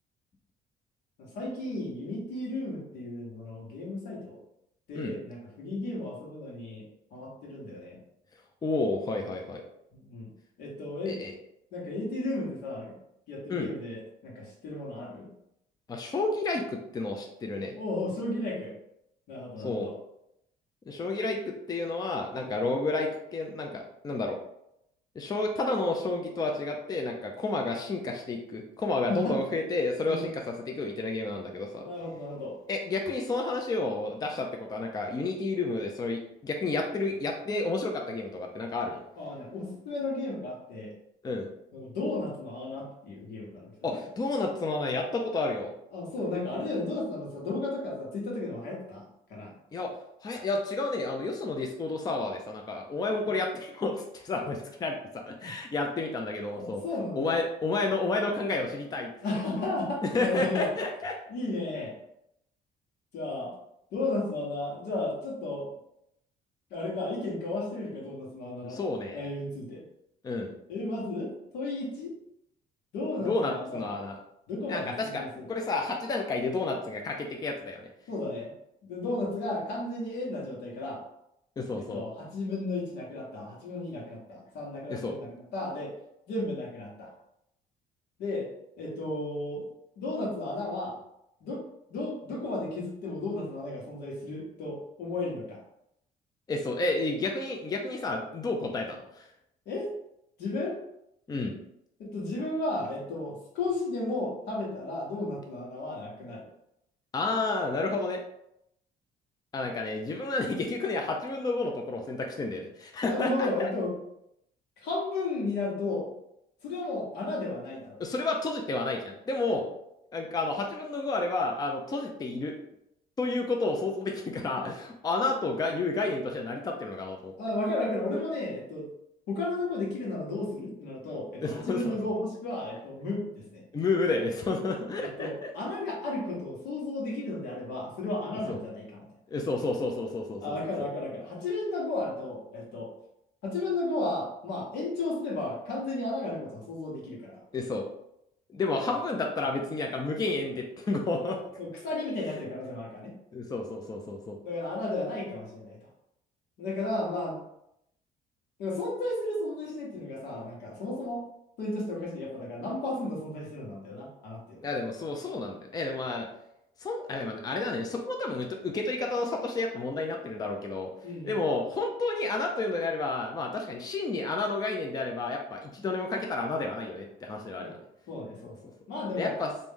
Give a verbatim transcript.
最近、ユニティルームっていうののゲームサイトで、うん。なんかフリーゲームを遊ぶのにハマってるんだよね。おー、はいはいはい。うん。えっと、え、え、なんかユニティルームでさ、やってるゲームうん。で、なんか知ってるものある？あ、将棋ライクってのを知ってるね。おお、将棋ライク。なるほど、なるほど。そう。将棋ライクっていうのは、なんかローグライク系、なんか、なんだろう。将ただの将棋とは違って、なんか駒が進化していく。駒がどんどん増えて、それを進化させていくみたいなゲームなんだけどさ。なるほど、なるほど。え、逆にその話を出したってことは、なんか、ユニティルームでそれ、逆にやってる、やって面白かったゲームとかってなんかあるああ、ね、おすすめのゲームがあって、の？うん。ドーナツの穴っていうゲームなんだけあ、ど、ドーナツの穴やったことあるよ。あ、そう、なんかあれだよね、ドーナツのさ、動画とかさ、ツイッターとかでも流行ってたかな。いや、はい、いや、違うね。あの、よそのディスコードサーバーでさ、なんか、お前もこれやってみようっつってさ、ぶつけられてさ、やってみたんだけど、あ、そう、そうなんだ。お前、お前の、お前の考えを知りたいっつって。なるほどね。いいね。じゃあ、ドーナツの穴、じゃあ、ちょっと、あれか、意見交わしてみるか、ドーナツの穴のそうね。内容について。うん。え、まず、問いいち、ドーナツドーナツのの穴、穴。どこまなんか確か、で説明する？これさ、はち段階でドーナツが欠けていくやつだよね。そうだね。で、ドーナツが完全に円な状態から、そうえっと、そはちぶんのいちなくなった、はちぶんのになくなった、さんなくう。なった、よんなくそなった、で、全部なくなった。で、えっと、ドーナツの穴は、ど、ど、どこまで削ってもドーナツの穴が存在すると思えるのか。う。え、そう。え、え逆に、逆にさ、どう答えたの？え自分うん。えっと、自分は、えっと、少しでも食べたらドーナツの穴はなくなる。あー、なるほどね。あ、なんかね、自分はね、結局ね、はちぶんのごのところを選択してんだよね。なるほど。えっと、半分になると、それはもう穴ではないだろう。それは閉じてはないじゃん。でも、なんかあの、はちぶんのごあれば、あの、閉じているということを想像できるから、穴とがいう概念としては成り立ってるのかなと思っあ、わかるわかる。俺もね、えっと、他のとこできるならどうするってなると、えっと、はちぶんのごもしくは、えっと、無ですね。ムーブだよね。そう。えっと、穴があることを想像できるのであれば、それは穴なんじゃないかみたいそうそうそうそうそうそうな。あ、わかるわかるわかる。はちぶんのごあると、えっと、はちぶんのごは、まあ、延長すれば完全に穴があることを想像できるから。え、そう。でも半分だったら別になんか無限円で、こそう、鎖みたいになってる可能性もあるからね。う。そうそうそうそうそだから穴ではないかもしれないと。だから、まあ、でも存在する存在しないっていうのがさ、なんかそもそも問いとしておかしい。やっぱだから何パーセント存在するんだよな、穴っていうう。いのは。や、でもそう、そうなんだよ。え、でもまあ、そん、あ、でもあれだね、そこも多分受け取り方の差としてやっぱ問題になってるんだろうけど、うん。でも、本当に穴というのであれば、まあ確かに真に穴の概念であれば、やっぱ一度でもかけたら穴ではないよねって話ではあるよね。そうね、そうそうそう。まあでで、やっも、ぱ、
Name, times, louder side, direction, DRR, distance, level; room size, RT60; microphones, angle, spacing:
voice 1, 1.2-4.4 4.9-6.8 7.1-8.0 9.9-10.3 10.6-11.2 11.7-12.9 13.3-15.3 17.7-18.8 19.3-19.9 22.4-22.7 29.1-29.4 30.1-30.3 31.8-32.6 39.2-40.9 41.7-43.9 45.9-49.5 53.2-53.3 55.4-55.5 56.5-57.4 59.2-60.7 61.3-61.9 63.1-63.5 63.9-65.7 66.7-68.8 69.1-69.8 70.7-72.1 72.9-73.9 74.5-75.5 78.1-78.5 78.8-81.0 81.8-85.9 86.3-87.1 88.2-88.5 88.8-89.7 90.0-90.9 91.4-91.6 91.9-95.6 99.6-99.9 100.4-100.8 102.0-106.4 113.0-113.9 114.8-116.1 116.6-118.0 124.5-124.7 127.4-128.9 129.3-133.6 135.0-139.1 140.4-142.9 143.4-147.4 148.7-149.0 151.6-153.1 154.4-155.8 156.6-157.4 158.6-161.2 161.6-164.7 171.0-171.4 177.6-177.7 178.1-179.4, left 2 dB, 80° left, -3 dB, 1.3 m, -34 dB
voice 2, 8.6-9.6 11.1-11.3 13.5-13.7 15.9-17.7 19.6-19.9 20.9-24.4 25.2-31.8 32.7-39.0 41.2-41.5 43.8-45.7 49.7-49.9 50.2-56.8 57.1-59.1 60.0-61.1 68.6-69.3 70.2-70.5 73.2-74.2 74.7-77.8 81.6-82.0 84.9-85.1 96.5-99.3 101.3-101.5 107.1-108.2 109.5-113.7 118.0-119.6 120.1-122.5 123.2-127.3 131.4-132.0 133.7-135.5 138.5-138.6 139.3-140.5 147.5-147.8 148.5-151.4 152.2-152.3 153.3-154.4 164.6-166.3 166.8-170.9 171.2-177.7 179.2-179.5, left 3 dB, 25° left, 2 dB, 0.5 m, -31 dB
3.1 x 2.6 x 3.5 m, 0.80 s
cardioid pair, 110°, 17 cm